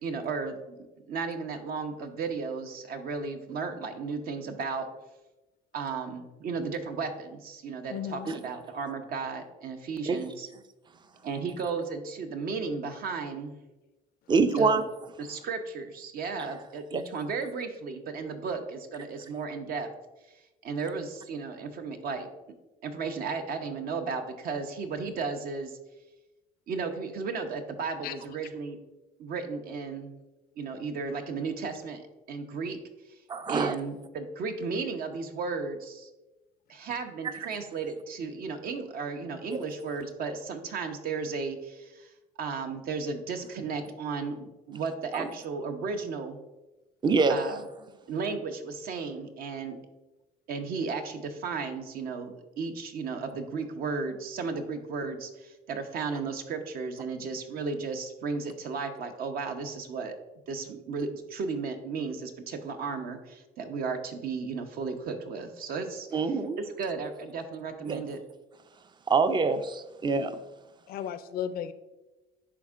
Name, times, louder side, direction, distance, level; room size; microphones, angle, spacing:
voice 1, 0.0-0.8 1.1-4.9 5.7-10.5 11.2-13.5 14.6-14.8 15.2-19.9 20.6-22.3 22.8-25.8 26.7-28.8 29.2-30.2 30.6-32.8 33.5-36.1 36.7-42.1 42.4-46.4 47.3-47.6 48.1-49.8 50.5-60.1 60.5-68.2, right 4 dB, 65° right, 0.8 m, -34 dB
voice 2, 7.9-8.3 28.0-28.2 70.9-71.7, left 9 dB, 60° left, 0.4 m, -34 dB
voice 3, 14.3-14.8 16.9-17.0 33.3-33.7 39.5-39.6 45.1-45.3 47.0-47.4 66.1-66.6 67.9-68.0 69.1-70.4, right 4 dB, 25° right, 0.4 m, -25 dB
10.5 x 3.6 x 2.5 m
cardioid pair, 110°, 17 cm